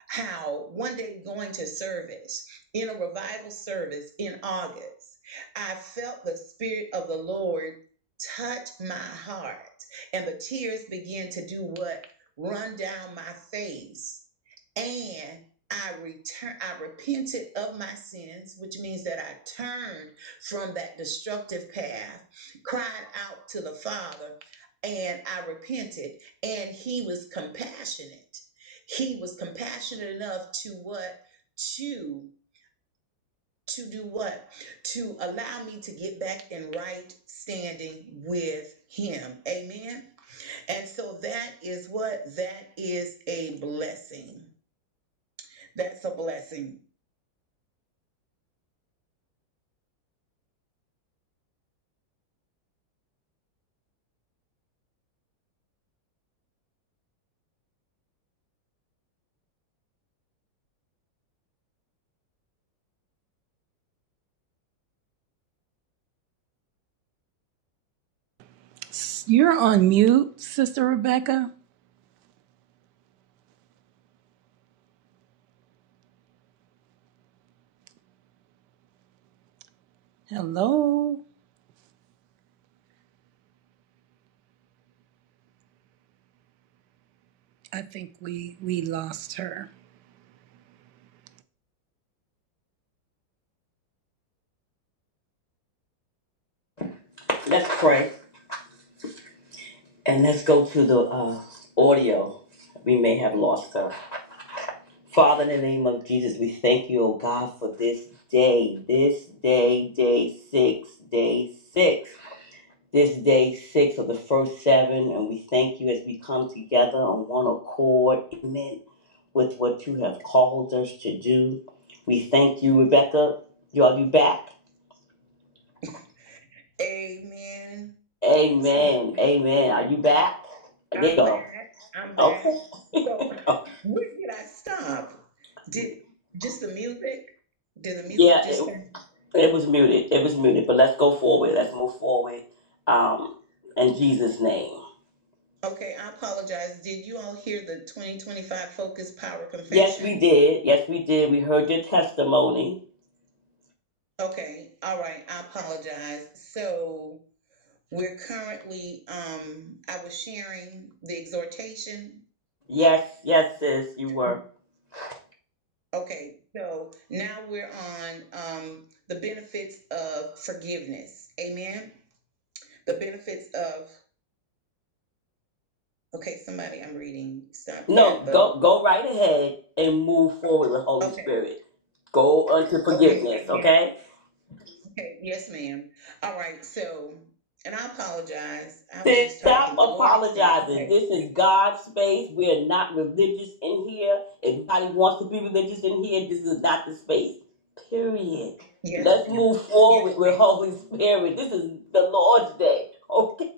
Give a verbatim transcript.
how one day going to service, in a revival service in August, I felt the Spirit of the Lord touch my heart, and the tears began to do what? Run down my face. And I return, I repented of my sins, which means that I turned from that destructive path, cried out to the Father, and I repented, and he was compassionate. He was compassionate enough to what? To, to do what? To allow me to get back in right standing with him. Amen. And so that is what? That is a blessing. That's a blessing. You're on mute, Sister Rebecca. Hello. I think we we lost her. Let's pray. And let's go to the uh, audio. We may have lost her. Father, in the name of Jesus, we thank you, oh God, for this day. This day, day six, day six. This day six of the first seven. And we thank you as we come together on one accord, amen, with what you have called us to do. We thank you, Rebecca. You are you back? Amen. Amen. Amen. Are you back? There you go. I'm back. Okay. So, where did I stop? Did just the music? Did the music yeah, just it, it was muted. It was muted. But let's go forward. Let's move forward. Um, in Jesus' name. Okay, I apologize. Did you all hear the twenty twenty-five Focus Power Confession? Yes, we did. Yes, we did. We heard your testimony. Okay. All right. I apologize. So we're currently, um, I was sharing the exhortation. Yes, yes, sis, you were. Okay, so now we're on um, the benefits of forgiveness. Amen. The benefits of. Okay, somebody, I'm reading. Stop. No, that, go go right ahead and move forward with Holy okay. Spirit. Go unto forgiveness. Okay. Okay. Okay. Yes, ma'am. All right. So. And I apologize. I was Stop apologizing. This is God's space. We're not religious in here. If anybody wants to be religious in here, this is not the space. Period. Yes. Let's move forward yes. with Holy Spirit. This is the Lord's day. Okay.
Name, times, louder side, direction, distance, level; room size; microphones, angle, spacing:
voice 1, 0.1-4.9 5.2-7.8 8.2-12.1 12.4-14.2 14.5-15.4 15.7-28.2 28.6-32.3 33.7-44.5 45.4-46.8 125.8-128.0 128.8-128.9 129.8-129.9 130.9-131.6 131.9-132.5 133.1-133.5 133.8-135.3 135.7-136.0 136.3-137.3 137.8-138.9 145.6-150.2 154.2-157.2 157.9-162.2 164.2-164.3 165.9-168.8 169.1-172.0 172.5-174.0 176.1-178.5 181.0-181.3 182.9-183.7 184.8-187.3 187.6-190.9 198.8-199.4 199.9-200.4, right 4 dB, 45° right, 0.4 m, -34 dB
voice 2, 68.9-71.5 80.3-81.2 87.7-89.7, right 13 dB, 75° right, 1.0 m, -23 dB
voice 3, 97.4-98.1 99.0-99.1 99.6-99.7 100.0-102.4 102.9-104.1 104.5-104.7 105.1-107.9 108.3-110.8 111.1-111.5 111.7-112.4 112.9-118.7 119.3-121.6 122.1-123.4 123.7-124.4 128.2-130.6 130.9-131.4 132.2-132.5 132.9-133.0 135.7-135.9 138.2-138.7 139.3-142.4 142.9-143.3 143.8-144.9 149.7-152.8 162.7-164.4 164.9-165.1 177.9-181.5 182.1-183.9 189.0-197.3 197.9-198.5 199.0-202.8 203.1-203.3, left 1 dB, 75° left, 0.3 m, -21 dB
7.5 x 4.3 x 3.9 m
omnidirectional pair, 2.1 m